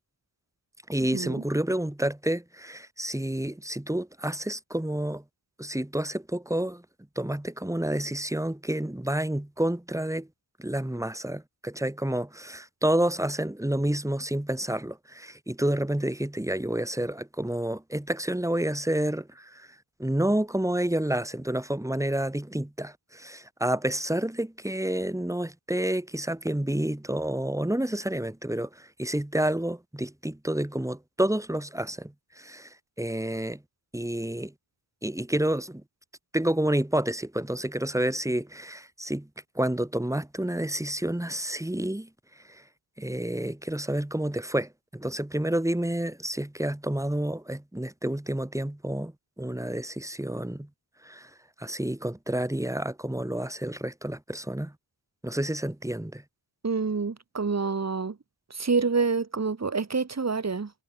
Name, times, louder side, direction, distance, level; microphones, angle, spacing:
voice 1, 0.9-5.2 5.6-6.8 7.2-10.3 10.6-19.7 20.0-33.6 33.9-34.5 35.0-35.8 36.3-39.3 39.6-42.1 42.5-42.6 43.0-50.7 51.0-51.3 51.6-54.7 55.2-56.2, right 1 dB, 5° right, 5.7 m, -29 dB
voice 2, 56.6-58.2 58.5-60.7, right 4 dB, 35° right, 4.7 m, -27 dB
wide cardioid pair, 95°, 43 cm